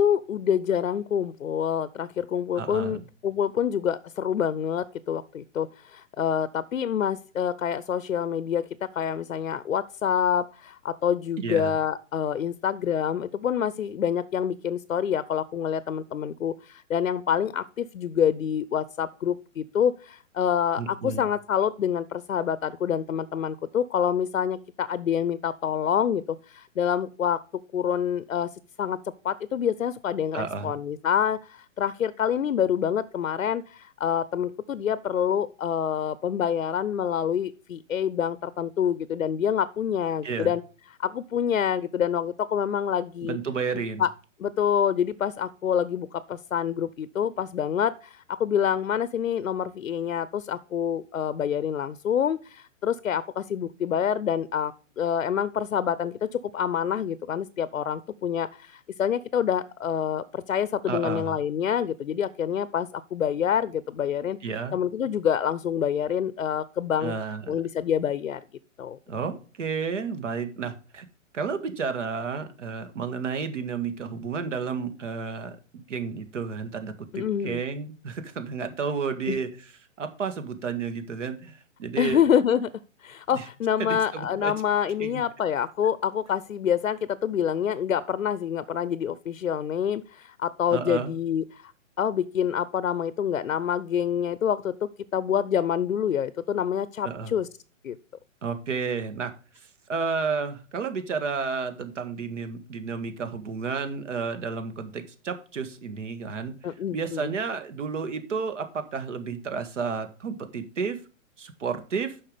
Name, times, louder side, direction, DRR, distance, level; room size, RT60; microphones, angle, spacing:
voice 1, 0.0-27.4 27.7-28.5 28.8-29.0 29.2-40.6 40.9-43.4 44.0-44.1 44.4-64.4 64.7-67.1 67.5-68.4 68.8-69.0 77.1-77.6 79.3-79.4 82.0-82.7 83.0-91.7 92.0-97.5 97.8-98.0 106.6-107.3, left 8 dB, 90° left, 17 dB, 0.7 m, -27 dB
voice 2, 2.6-3.0 11.4-11.7 20.8-21.2 30.3-30.7 40.2-40.5 43.2-44.0 60.9-61.4 64.4-64.7 67.0-67.6 69.1-71.1 71.3-79.5 80.0-82.2 83.3-83.4 83.8-84.5 85.0-85.2 90.7-91.1 97.0-97.3 98.4-99.3 99.9-106.6 106.9-111.0 111.4-112.2, right 5 dB, 65° right, 9 dB, 1.8 m, -31 dB
8.8 x 5.9 x 5.0 m, 0.38 s
hypercardioid pair, 145°, 39 cm